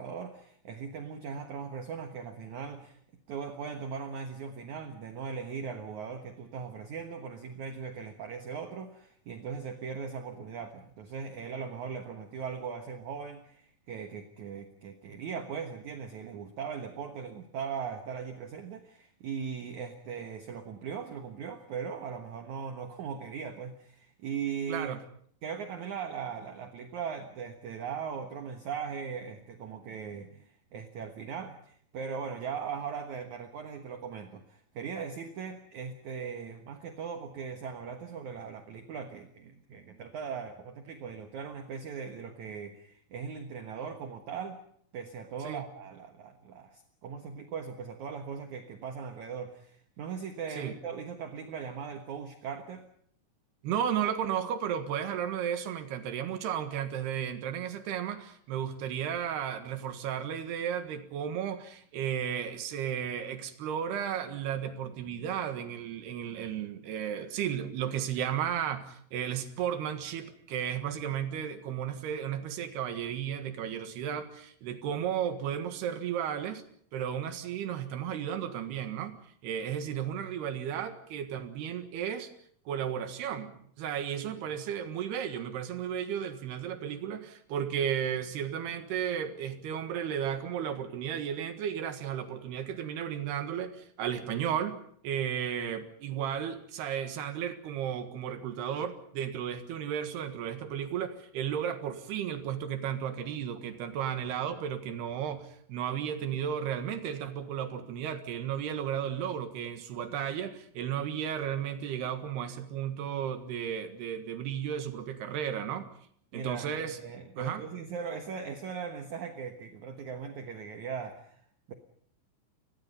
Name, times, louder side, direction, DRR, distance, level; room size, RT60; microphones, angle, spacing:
voice 1, 0.0-3.0 3.3-24.9 25.4-44.6 44.9-52.9 84.2-84.3 116.3-121.4 121.7-121.8, right 6 dB, 60° right, 7 dB, 2.3 m, -39 dB
voice 2, 24.7-25.0 45.4-45.7 50.6-50.7 53.6-76.6 76.9-79.1 79.4-82.3 82.7-94.8 95.0-115.9 116.3-117.0 117.4-117.6, right 9 dB, 75° right, 9 dB, 3.6 m, -34 dB
28.5 x 21.0 x 5.5 m, 0.62 s
omnidirectional pair, 4.8 m